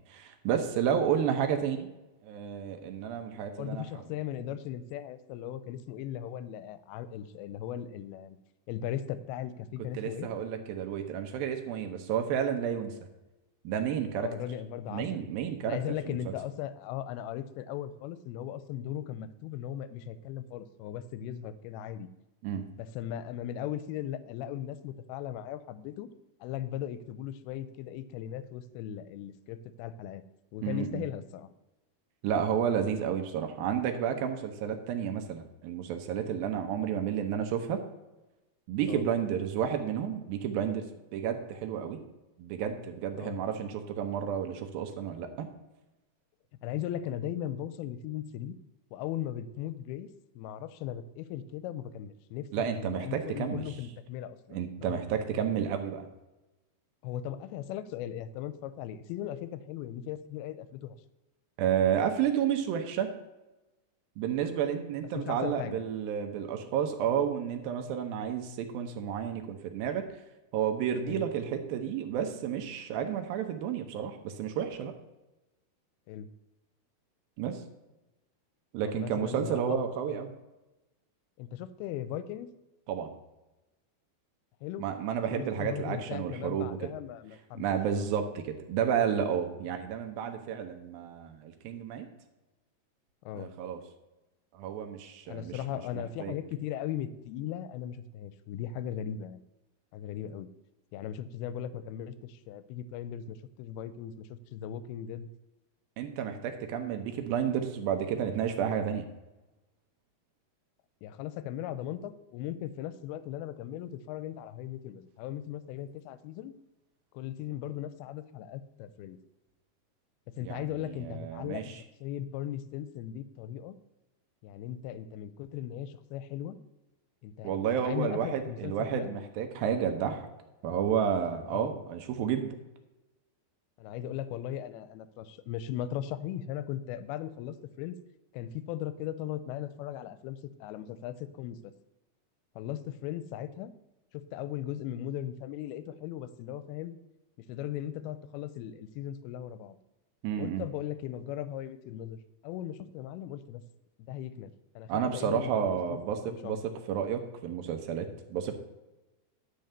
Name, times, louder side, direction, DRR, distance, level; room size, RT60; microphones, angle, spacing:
voice 1, 0.1-1.9 2.2-4.0 9.9-12.9 13.6-14.3 14.9-15.8 16.1-16.3 22.4-22.6 30.6-31.0 32.2-37.8 38.7-42.0 42.4-45.5 52.5-53.6 54.5-56.1 61.6-63.1 64.2-70.1 70.5-74.9 77.4-77.6 78.7-80.3 82.9-83.1 84.8-86.9 87.6-92.1 93.3-93.8 94.5-95.6 95.9-96.3 106.0-109.1 120.4-121.8 127.4-130.3 130.6-132.6 150.2-150.6 154.9-158.5, right 8 dB, 75° right, 5 dB, 2.4 m, -31 dB
voice 2, 3.6-8.4 8.7-10.3 14.2-15.3 15.6-22.1 22.8-26.1 26.4-30.2 30.5-31.5 38.9-39.0 43.2-43.4 46.6-48.6 48.9-50.1 50.4-55.0 57.0-61.0 65.1-65.8 71.1-71.3 76.1-76.3 78.8-79.8 80.1-80.2 81.4-82.5 84.6-84.8 85.3-87.7 87.9-88.1 93.3-93.5 95.3-99.4 99.9-100.5 100.9-105.3 111.0-116.5 117.1-119.2 120.4-123.8 124.4-126.6 127.2-129.1 131.5-131.7 133.8-138.0 138.3-141.7 142.6-143.7 144.1-146.9 147.5-149.8 150.4-153.6 154.0-156.0 156.3-156.5, left 11 dB, 80° left, 14 dB, 2.4 m, -38 dB
10.5 x 4.6 x 6.6 m, 1.0 s
omnidirectional pair, 4.7 m